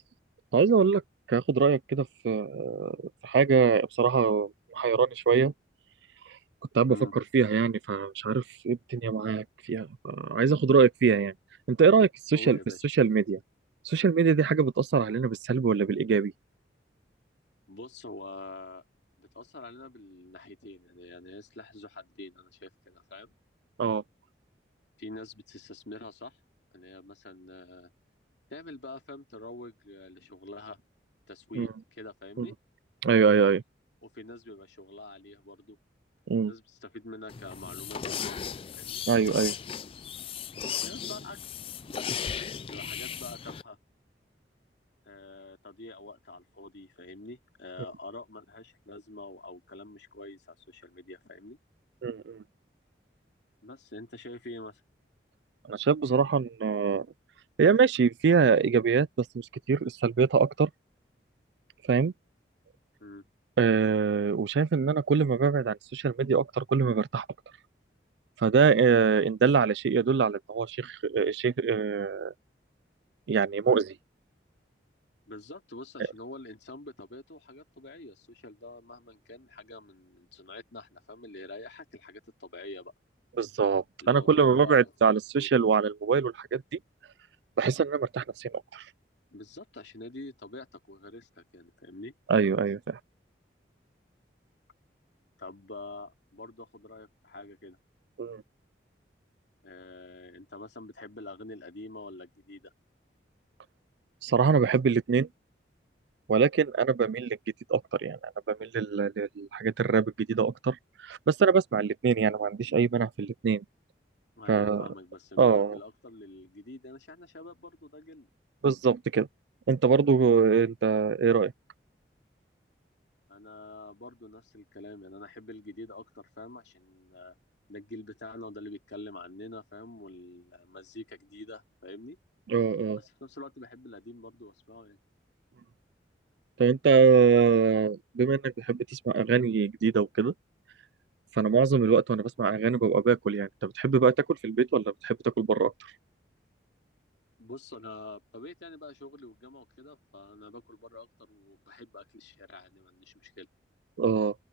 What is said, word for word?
عايز اقول لك هاخد رايك كده في في حاجه بصراحه محيراني شويه. كنت قاعد إمم. بفكر فيها يعني فمش عارف ايه الدنيا معاك فيها، فعايز اخد رايك فيها يعني. انت ايه رايك في قُل السوشيال يا في باشا. السوشيال ميديا؟ السوشيال ميديا دي حاجه بتاثر علينا بالسلب ولا بالايجابي؟ بُص، هو بتأثّر علينا بالناحيتين، يعني يعني هي سلاح ذو حدين أنا شايف كده فاهم؟ اه. في ناس بتستثمرها صح، إن هي مثلًا تعمل بقى فاهم، تروّج لشغلها، مم. تسويق كده مم. فاهمني؟ ايوه ايوه ايوه. وفي ناس بيبقى شغلها عليها برضه، مم. ناس بتستفيد منها كمعلومات وكده، ايوه ايوه. وفي ناس بقى العكس، بتبقى حاجات بقى تافهة، آآ تضييع وقت على الفاضي فاهمني؟ آآ آراء ما لهاش لازمة أو أو كلام مش كويس على السوشيال ميديا فاهمني؟ مم. بس أنت شايف إيه مثلًا؟ انا شايف بصراحه ان هي ماشي فيها ايجابيات بس مش كتير، سلبياتها اكتر. فاهم؟ إمم. أه، وشايف ان انا كل ما ببعد عن السوشيال ميديا اكتر كل ما برتاح اكتر. فده آه، ان دل على شيء يدل على ان هو شيخ آه، شيء آه، يعني مؤذي. بالضبط، بُص عشان هو الإنسان بطبيعته حاجات طبيعية، السوشيال ده مهمًا كان حاجة من من صناعتنا إحنا فاهم، اللي يريحك الحاجات الطبيعية بقى، بالظبط، اللي انا كل ما ببعد هو عن السوشيال وعن الموبايل والحاجات دي بحس ان انا مرتاح نفسيا اكتر. بالضبط عشان هي دي طبيعتك وغريزتك يعني فاهمني؟ ايوه ايوه فاهم. طب برضه آخد رأيك في حاجة كده، مم. آآ أنت مثلًا بتحب الأغاني القديمة والّا الجديدة؟ الصراحه انا بحب الاثنين، ولكن انا بميل للجديد اكتر، يعني انا بميل لل- للحاجات الراب الجديده اكتر. بس انا بسمع الاثنين يعني ما عنديش اي مانع في الاثنين. ف أيوه فاهمك، بس اه، ميولك الأكتر للجديد يعني عشان إحنا شباب برضه ده جيلنا. بالظبط كده. انت برضو، انت ايه رايك؟ أنا برضه نفس الكلام، يعني أنا أحب الجديد أكتر فاهم، عشان ده الجيل بتاعنا وده اللي بيتكلم عننا فاهم، والمزيكا جديدة فاهمني، اه اه. بس في نفس الوقت بحب القديم برضه واسمعه يعني. طب انت بما انك بتحب تسمع اغاني جديده وكده، فانا معظم الوقت وانا بسمع اغاني ببقى باكل. يعني انت بتحب بقى تاكل في البيت ولا بتحب تاكل بره اكتر؟ بص أنا بطبيعتي يعني بقى شغلي والجامعة وكده، فأنا باكل بره أكتر وبحب أكل الشارع يعني ما عنديش مشكلة. اه.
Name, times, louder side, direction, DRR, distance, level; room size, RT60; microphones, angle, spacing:
voice 1, 0.5-1.0 1.3-3.0 3.2-5.5 6.7-11.3 11.7-12.6 13.0-13.4 13.9-16.3 23.8-24.0 31.6-31.7 32.4-32.5 33.0-33.6 36.3-36.5 39.1-39.5 52.0-52.4 55.7-57.1 57.6-60.7 61.9-62.1 63.6-67.3 68.4-72.3 73.3-73.9 83.4-86.6 87.6-88.8 92.3-93.0 98.2-98.4 104.2-105.3 106.3-107.4 107.7-110.8 111.1-113.6 114.5-114.9 115.4-115.8 118.6-119.3 119.7-121.5 132.5-133.0 136.6-140.3 141.4-145.7 154.0-154.3, right 6 dB, 70° right, 0.4 m, -24 dB
voice 2, 12.3-12.9 17.7-18.8 19.2-23.3 25.0-26.3 26.7-27.9 28.5-30.8 31.3-32.5 34.0-35.8 36.4-38.4 38.7-39.0 40.8-41.6 42.7-43.8 45.1-51.6 53.6-54.8 63.0-63.2 75.3-82.9 84.0-84.9 85.4-85.5 89.3-92.1 95.4-97.8 99.6-102.7 114.4-118.3 123.3-127.4 127.7-132.2 132.9-135.0 147.4-153.5, left 2 dB, 75° left, 2.9 m, -45 dB
sound 1, 37.3-43.6, left 8 dB, 30° left, 0.3 m, -36 dB
open air
head